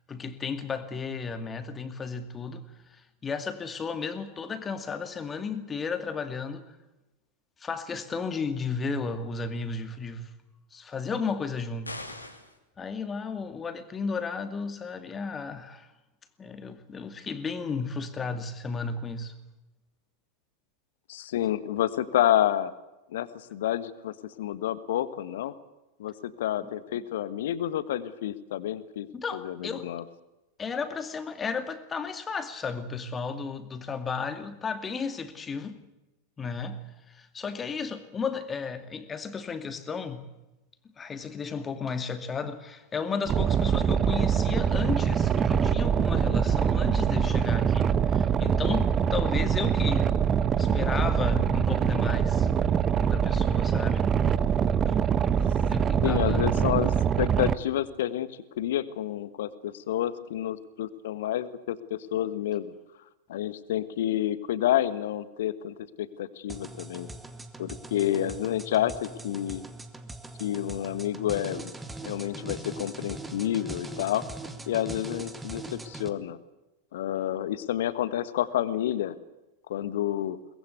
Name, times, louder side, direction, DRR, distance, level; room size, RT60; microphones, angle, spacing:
voice 1, 0.1-6.8 7.6-10.3 10.7-12.0 12.8-15.9 16.4-19.3 29.1-29.9 30.6-35.8 36.4-36.8 37.1-40.2 41.0-50.1 50.5-52.5 53.1-54.1 55.7-56.5, left 5 dB, 20° left, 9 dB, 2.4 m, -34 dB
sound 1, 11.8-12.6, left 2 dB, 85° left, 2.8 m, -40 dB
voice 2, 21.1-22.7 23.1-25.5 26.0-29.1 29.3-30.0 56.0-58.3 58.5-62.7 63.3-67.1 67.6-69.6 70.4-71.7 72.0-74.2 74.7-76.4 76.9-79.2 79.7-80.4, left 12 dB, 55° left, 14 dB, 1.5 m, -29 dB
Boat Water vehicle, 43.3-57.5, right 8 dB, 25° right, 0.9 m, -24 dB
sound 2, 66.5-76.1, right 2 dB, 10° right, 1.9 m, -41 dB
23.0 x 20.5 x 8.3 m, 1.0 s
figure-of-eight pair, 90°, 0 cm